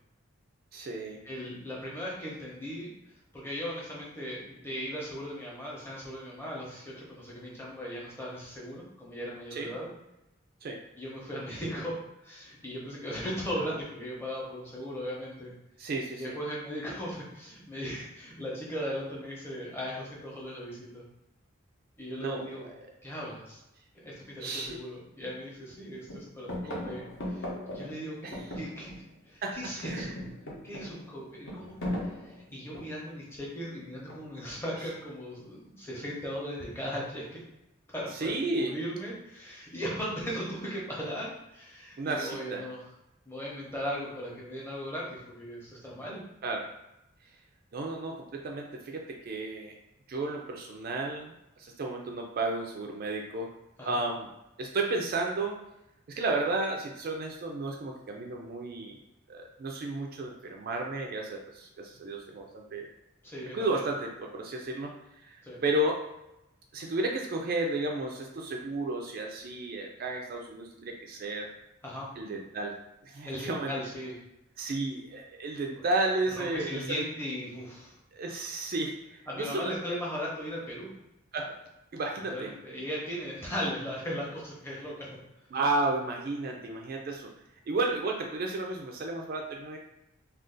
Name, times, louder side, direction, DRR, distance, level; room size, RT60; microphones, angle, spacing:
voice 1, 0.7-1.2 9.5-9.7 10.6-10.8 13.7-13.8 15.8-16.3 22.2-22.7 24.4-24.8 28.2-28.4 29.4-29.6 29.8-30.1 38.1-38.8 42.0-42.6 46.4-46.7 47.7-49.7 50.1-53.5 53.9-54.3 54.6-55.6 56.1-59.0 59.3-62.9 63.5-65.3 65.6-66.1 66.7-71.5 72.2-72.8 73.0-73.7 74.6-77.0 78.1-79.7 81.3-81.6 81.9-82.5 85.5-87.3 87.7-89.8, right 2 dB, 45° right, 1 dB, 0.3 m, -33 dB
voice 2, 1.2-2.9 3.3-9.9 11.0-15.5 16.2-21.0 22.0-22.6 23.0-23.6 24.0-27.0 27.3-30.2 30.6-37.4 37.9-38.3 38.6-42.8 43.2-46.2 53.8-54.0 63.2-63.8 65.4-65.6 71.8-72.1 73.2-74.1 76.4-78.0 79.3-80.9 82.3-85.1, equal, 10° left, -5 dB, 0.7 m, -38 dB
sound 1, 24.6-24.8 25.2-25.8 26.1-29.2 29.5-33.1 34.1-34.6, left 1 dB, 60° left, 0.8 m, -38 dB
2.5 x 2.3 x 3.7 m, 0.90 s
head